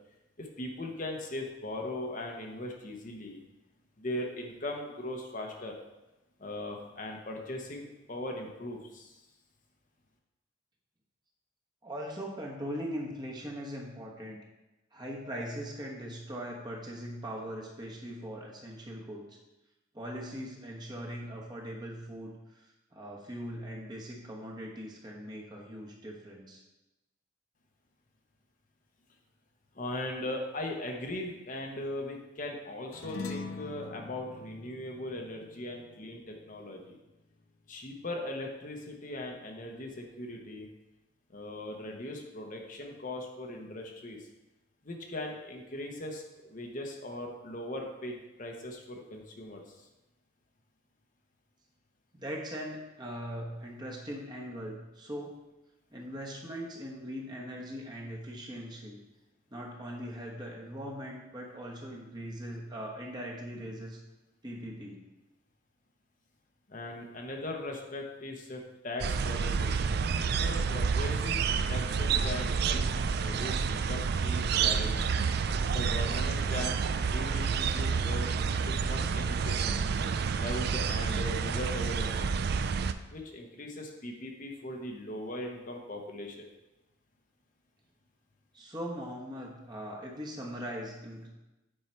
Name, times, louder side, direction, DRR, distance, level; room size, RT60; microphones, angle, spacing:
voice 1, 0.4-3.4 4.0-5.8 6.4-9.2 29.7-37.0 37.7-40.7 41.3-44.2 44.8-49.9 66.7-69.8 70.4-71.4 71.7-72.8 73.2-75.0 75.7-76.8 77.0-78.3 78.7-79.8 80.4-82.3 83.1-86.4, left 1 dB, 40° left, 1 dB, 0.9 m, -39 dB
voice 2, 11.8-14.4 14.9-19.4 19.9-26.6 52.1-55.4 55.9-59.0 59.5-64.0 64.4-65.0 88.5-91.3, equal, 20° right, -2 dB, 1.1 m, -40 dB
sound 1, 32.9-37.6, left 4 dB, 90° left, 0.6 m, -44 dB
sound 2, 69.0-82.9, right 5 dB, 50° right, 0.3 m, -29 dB
8.8 x 4.8 x 4.5 m, 1.0 s
head